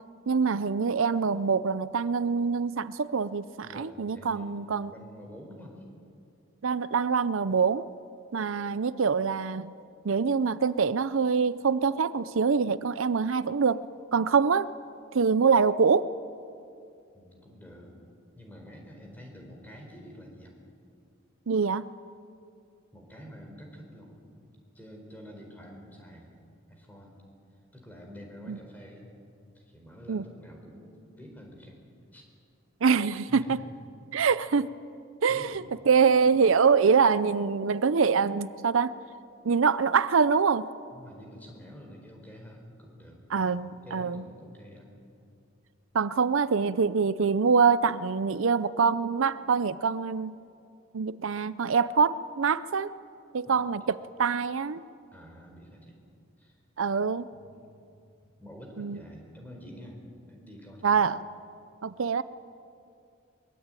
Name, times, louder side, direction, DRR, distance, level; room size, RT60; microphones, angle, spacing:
voice 1, 0.3-4.9 6.6-7.8 8.3-9.7 10.0-14.7 15.1-16.1 21.5-21.9 28.5-28.6 30.1-30.2 32.8-33.6 34.1-34.7 35.2-38.9 39.4-40.7 43.3-44.2 45.9-50.3 50.9-52.9 53.3-54.8 56.8-57.2 58.8-59.0 60.8-61.2 61.8-62.2, right 5 dB, 75° right, 15 dB, 0.5 m, -25 dB
voice 2, 3.6-4.6 4.9-5.8 17.1-18.0 18.3-20.6 22.9-24.1 24.4-26.4 26.7-27.2 27.7-29.1 29.5-31.8 32.1-32.3 33.3-33.7 34.2-34.4 35.3-35.6 40.9-44.9 53.5-53.6 55.1-56.0 56.4-56.6 57.3-57.7 58.4-61.0, equal, 10° left, 1 dB, 4.4 m, -48 dB
23.0 x 22.0 x 9.0 m, 2.5 s
head